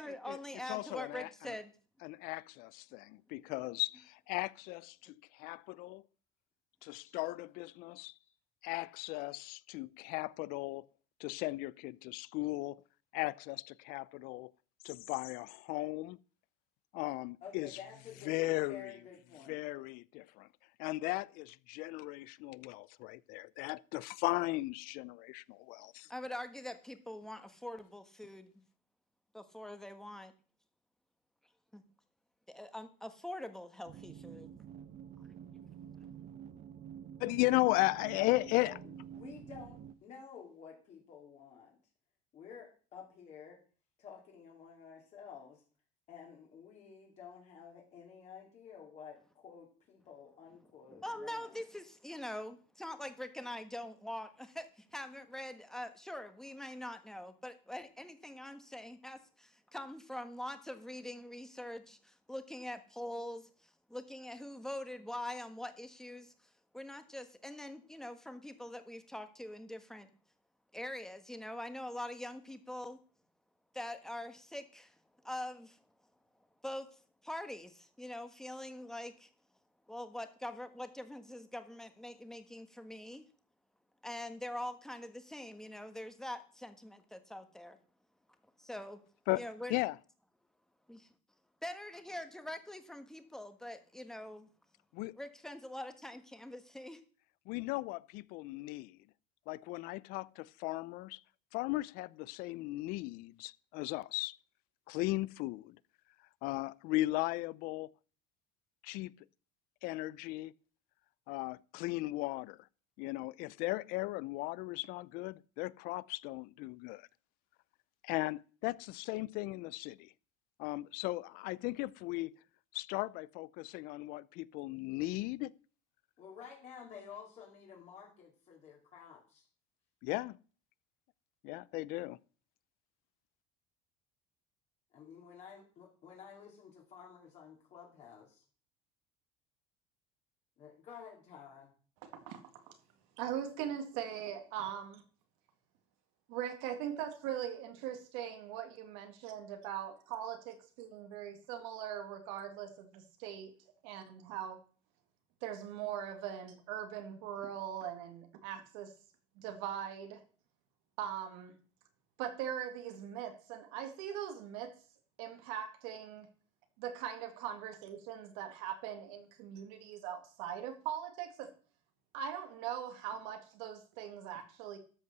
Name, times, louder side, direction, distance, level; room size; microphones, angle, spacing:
voice 1, 0.0-1.7 26.1-28.6 29.3-30.3 31.7-31.8 32.5-34.5 50.9-66.3 66.7-70.1 70.7-73.0 73.7-74.9 75.2-75.8 76.6-76.9 77.2-79.3 79.9-83.2 84.0-87.8 88.6-89.0 89.3-89.8 90.9-91.1 91.6-94.5 95.2-97.0, left 1 dB, 5° left, 1.4 m, -44 dB
voice 2, 0.7-1.3 2.0-6.0 6.8-8.1 8.6-10.9 11.2-12.8 13.1-14.5 14.8-16.2 16.9-17.7 18.3-18.9 19.5-20.5 20.8-26.1 37.2-38.7 89.3-89.4 89.7-90.0 94.9-95.1 97.5-99.0 99.5-101.2 101.5-104.4 104.9-105.8 106.4-107.9 108.8-109.1 109.8-110.5 111.3-112.6 113.0-117.1 118.0-120.1 120.6-122.3 122.7-124.2 124.5-125.5 130.0-130.4 131.4-132.1, left 20 dB, 65° left, 0.5 m, -36 dB
voice 3, 17.4-18.4 18.7-19.6 38.2-38.8 39.1-41.8 42.3-43.6 44.0-45.6 46.1-51.6 126.2-129.4 134.9-138.4 140.6-141.7, left 7 dB, 45° left, 2.9 m, -52 dB
sound 1, 33.9-39.9, right 9 dB, 45° right, 0.8 m, -49 dB
voice 4, 142.0-142.4 142.7-142.8 143.2-145.0 146.3-153.5 153.8-154.6 155.4-158.9 159.4-160.2 161.0-161.5 162.2-164.8 165.2-166.3 166.8-171.5 172.1-174.8, right 10 dB, 80° right, 2.0 m, -41 dB
13.0 x 5.5 x 6.7 m
cardioid pair, 130°, 16 cm